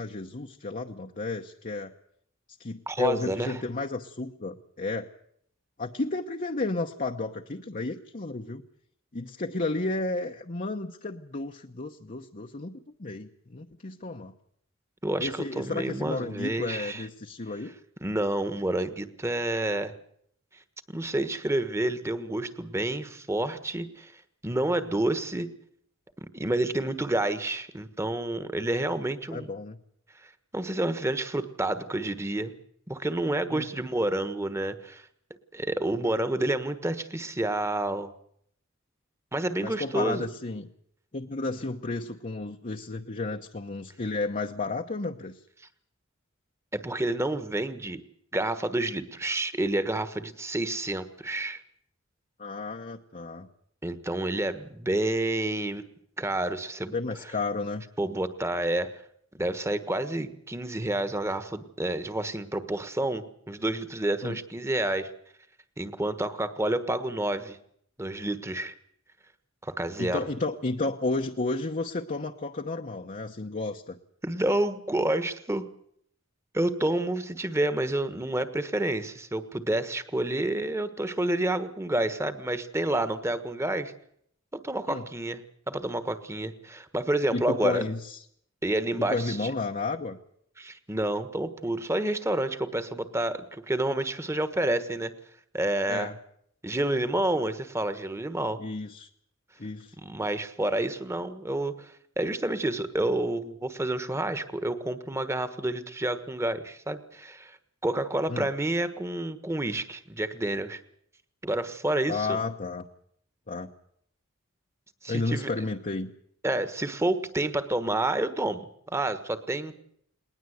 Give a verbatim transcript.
Jesus, que é lá do Nordeste, que é que Rosa, né? Tem mais açúcar. É. Aqui tem pra vender o nosso padoca aqui, cara, aí é claro, viu? E diz que aquilo ali é. Mano, diz que é doce, doce, doce, doce. Eu nunca tomei, nunca quis tomar. Eu acho esse, que eu tomei será que esse uma moranguito vez. É desse estilo aí? Não, o moranguito é. Não sei descrever, ele tem um gosto bem forte, não é doce, mas ele tem muito gás. Então, ele é realmente um. É bom, né? Não sei se é um refrigerante frutado, que eu diria, porque não é gosto de morango, né? É, o morango dele é muito artificial, mas é bem Mas comparado gostoso. assim, comparado assim o preço com os- esses refrigerantes comuns, ele é mais barato ou é o mesmo preço? É porque ele não vende garrafa dois litros, ele é garrafa de seiscentos. Ah, tá. Então ele é bem caro. Se você Bem mais caro, né? for botar, é, deve sair quase quinze reais uma garrafa, é, tipo assim, em proporção, uns dois litros dele são uns Hum. quinze reais. Enquanto a Coca-Cola eu pago nove, dois litros, Coca Então, Zero. então, então hoje, hoje você toma Coca normal, né? Assim, gosta. Não gosto. Eu tomo se tiver, mas eu, não é preferência. Se eu pudesse escolher, eu tô, escolheria água com gás, sabe? Mas tem lá, não tem água com gás, eu tomo a Hum. coquinha. Dá pra tomar coquinha. Mas, por E exemplo, tu agora, pões, eu ia ali tu pões embaixo limão assistir. na, na água? Não, tomo puro. Só em restaurante que eu peço pra botar. que- Porque normalmente as pessoas já oferecem, né? É, É, gelo e limão, aí você fala gelo e limão. isso, isso. Mas fora isso, não. Eu, é justamente isso. Eu vou fazer um churrasco, eu compro uma garrafa dois litros de água com gás, sabe? Coca-Cola pra Hum. mim é com com uísque, Jack Daniels. Agora, fora isso, Ah, tá, tá. se Ainda não tiver, experimentei. é, se for o que tem pra tomar, eu tomo. Ah, só tem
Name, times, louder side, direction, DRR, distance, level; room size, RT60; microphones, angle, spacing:
voice 1, 0.0-1.9 2.6-5.1 5.8-8.6 9.1-14.3 15.2-17.7 29.3-29.8 33.5-33.7 39.6-40.7 41.1-45.4 52.4-53.5 56.9-57.8 64.2-64.4 70.0-74.0 84.9-85.0 87.3-88.2 89.0-90.2 95.9-96.2 98.6-99.1 99.6-99.9 108.3-108.5 112.1-112.9 113.5-113.7 115.1-116.1, left 3 dB, 40° left, 3 dB, 0.9 m, -32 dB
voice 2, 2.9-3.6 15.0-17.0 18.0-19.9 20.9-25.5 26.3-29.5 30.5-32.5 32.9-35.0 35.5-38.1 39.3-40.3 46.7-48.0 48.3-51.6 53.8-55.8 56.2-57.0 58.0-58.9 59.3-65.1 65.8-67.6 68.0-68.7 69.6-70.3 74.2-75.7 76.5-83.9 84.5-85.4 85.7-87.8 88.6-89.5 90.6-95.1 95.5-96.1 96.6-98.6 100.0-107.6 107.8-110.8 111.4-112.4 115.0-115.5 116.4-119.8, right 1 dB, 15° right, 11 dB, 1.3 m, -29 dB
20.0 x 19.5 x 8.0 m, 0.69 s
head